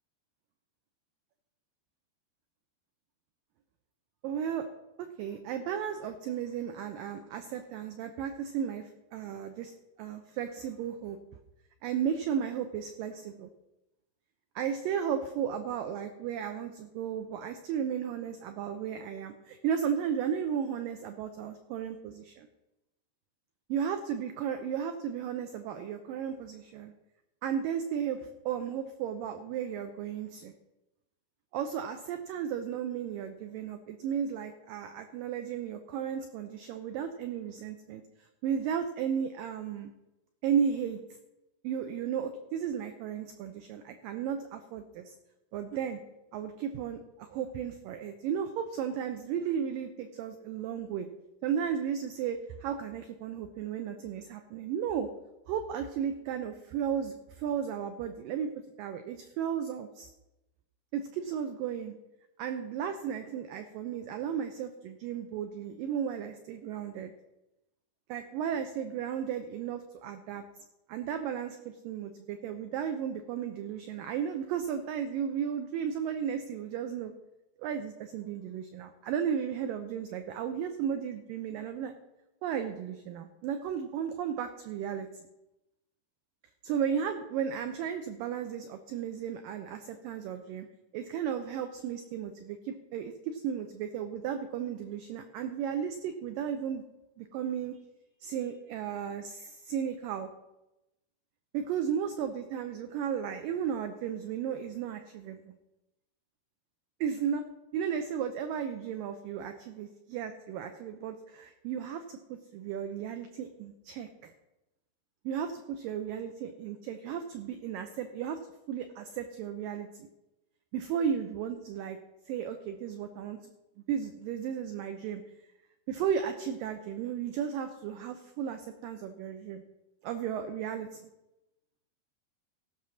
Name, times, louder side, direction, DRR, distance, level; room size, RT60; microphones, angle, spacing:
voice 1, 4.2-4.7 5.0-9.7 10.0-11.2 11.8-13.5 14.6-22.5 23.7-26.9 27.4-30.5 31.5-38.0 38.4-39.9 40.4-41.0 41.6-45.2 45.5-46.0 46.3-51.1 51.4-55.1 55.5-58.5 58.8-60.1 60.9-61.9 62.4-67.1 68.1-70.4 70.9-77.1 77.6-81.9 82.4-85.3 86.6-90.7 90.9-96.8 97.2-97.8 98.2-100.3 101.5-105.5 107.0-107.4 107.7-114.3 115.3-118.4 118.7-120.1 120.7-122.0 122.3-123.4 123.9-125.2 125.9-129.6 130.0-131.0, right 8 dB, 85° right, 7 dB, 1.9 m, -34 dB
15.5 x 6.0 x 6.2 m, 0.96 s
omnidirectional pair, 4.8 m